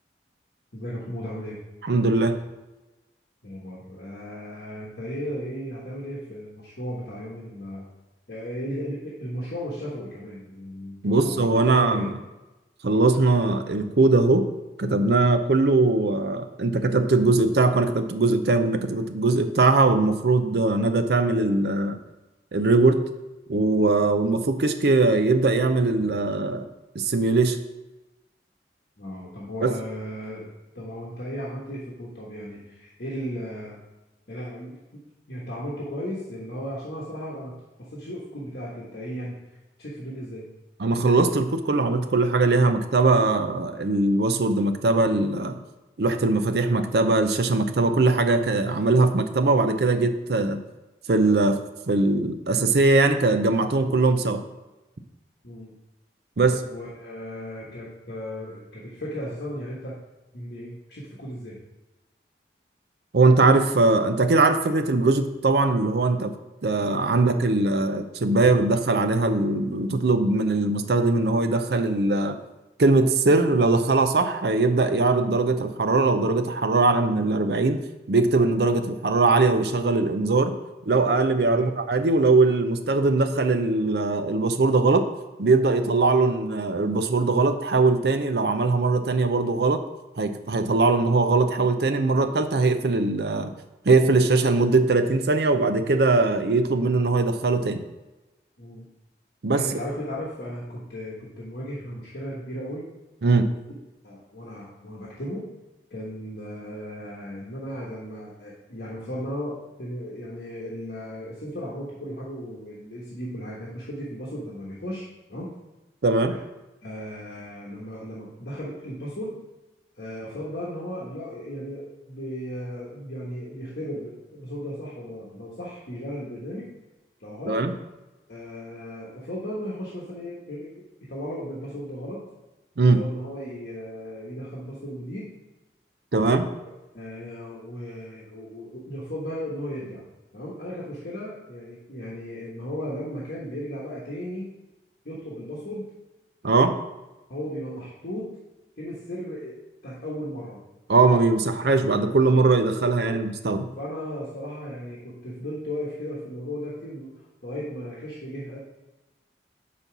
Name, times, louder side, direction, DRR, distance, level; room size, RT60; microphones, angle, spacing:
voice 1, 0.7-1.6 3.4-7.8 8.3-12.1 29.0-30.5 30.7-33.8 34.3-35.0 35.3-37.6 37.9-40.5 55.4-55.7 56.4-60.0 60.3-61.6 67.1-67.3 81.5-81.7 98.6-98.8 99.5-102.9 104.0-105.5 105.9-115.5 116.8-119.4 120.0-126.7 127.2-127.6 128.3-130.7 131.1-132.2 132.9-135.3 136.9-140.0 140.3-144.5 145.0-145.9 147.3-148.3 148.8-149.6 149.8-150.6 151.6-151.7 153.0-153.2 153.8-158.6, equal, 65° left, -6 dB, 1.2 m, -35 dB
voice 2, 1.8-2.4 11.0-12.1 12.8-14.5 14.8-22.0 22.5-23.0 23.5-26.7 26.9-27.6 29.6-29.7 40.8-45.6 46.0-50.6 51.1-54.4 56.4-56.6 63.1-66.3 66.6-72.4 72.8-77.8 78.1-80.6 80.9-85.1 85.4-89.8 90.2-93.5 93.9-97.8 99.4-99.8 103.2-103.5 116.0-116.3 127.5-127.7 132.8-133.0 136.1-136.5 146.4-146.8 150.9-153.7, right 3 dB, 65° right, 8 dB, 0.6 m, -21 dB
5.4 x 4.2 x 6.0 m, 1.0 s
head